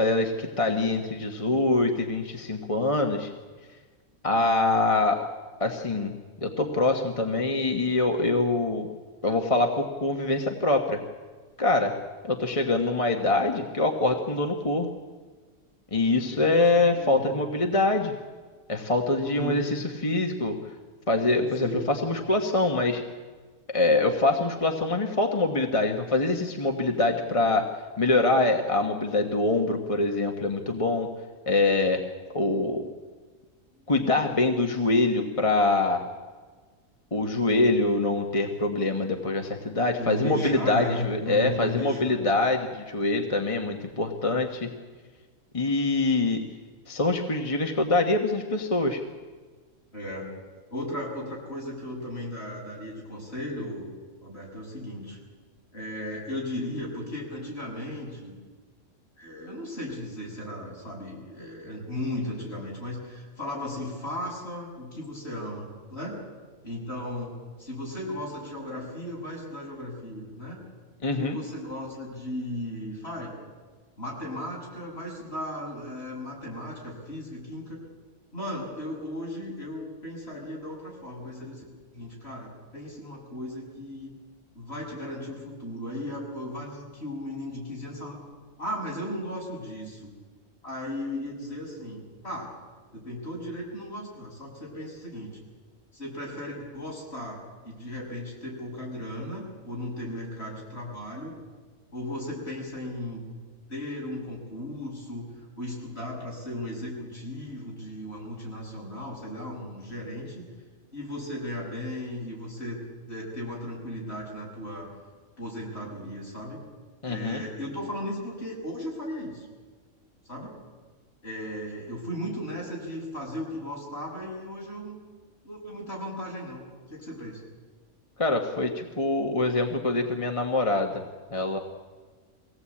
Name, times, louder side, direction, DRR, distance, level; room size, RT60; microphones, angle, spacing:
voice 1, 0.0-3.3 4.2-5.2 5.6-6.1 6.4-8.9 9.2-11.0 11.6-11.9 12.2-14.9 15.9-18.1 18.7-20.6 21.1-23.0 23.7-27.7 28.0-31.1 31.5-32.0 32.3-32.9 33.9-36.0 37.1-44.7 45.5-46.4 46.9-49.0 71.0-71.4 117.0-117.4 128.2-131.0 131.3-131.6, left 2 dB, 25° left, 3 dB, 1.2 m, -24 dB
voice 2, 16.3-17.4 19.2-19.6 21.4-21.8 33.7-33.8 40.0-42.2 49.9-50.3 50.7-53.9 54.2-55.2 55.7-58.4 59.2-66.2 66.6-70.6 71.2-73.3 74.0-77.8 78.3-81.6 81.9-84.1 84.5-88.2 88.6-90.1 90.6-92.5 92.9-95.4 95.9-101.3 101.9-103.2 103.7-105.3 105.6-110.4 110.9-114.9 115.4-116.6 117.0-119.5 120.3-120.5 121.2-125.0 125.4-127.4, left 1 dB, 50° left, -3 dB, 7.0 m, -36 dB
23.5 x 17.5 x 8.6 m, 1.4 s
omnidirectional pair, 1.4 m